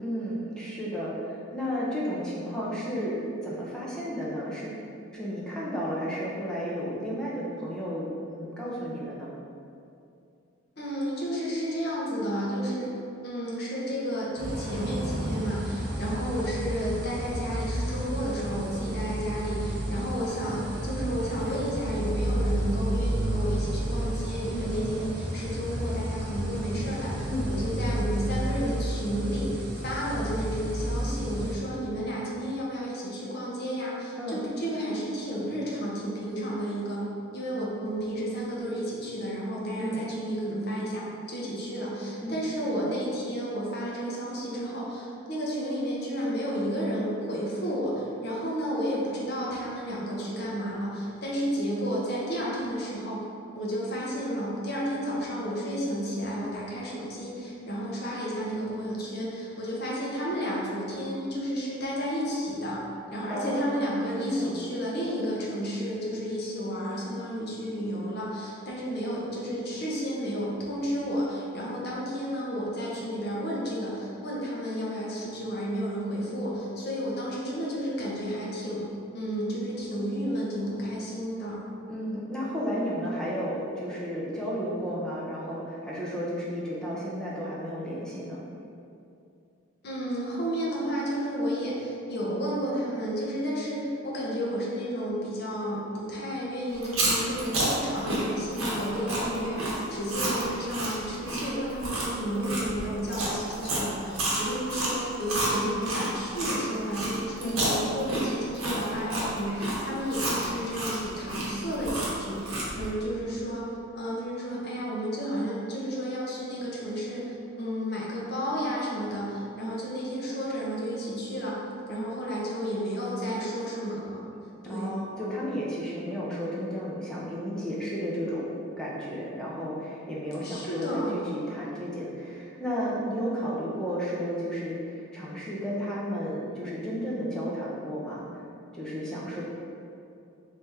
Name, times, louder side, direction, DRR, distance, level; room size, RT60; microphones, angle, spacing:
voice 1, 0.0-4.8 5.1-9.3 27.2-27.7 34.2-34.4 39.8-40.1 42.2-42.4 63.3-64.0 64.3-64.6 81.9-88.4 107.4-107.6 124.6-138.2 138.7-139.4, equal, 5° left, -7 dB, 0.5 m, -33 dB
voice 2, 10.8-13.0 13.2-37.1 37.3-53.2 53.6-62.8 63.1-78.8 79.1-81.6 89.8-121.6 121.9-124.2 124.6-124.9 130.4-131.2, equal, 50° left, -5 dB, 0.7 m, -32 dB
Water Meter, 14.4-31.6, right 1 dB, 50° right, 0.6 m, -31 dB
Chewing mastication, 96.7-106.6 106.9-112.9, right 1 dB, 90° right, 0.9 m, -30 dB
3.4 x 2.8 x 3.4 m, 2.5 s
head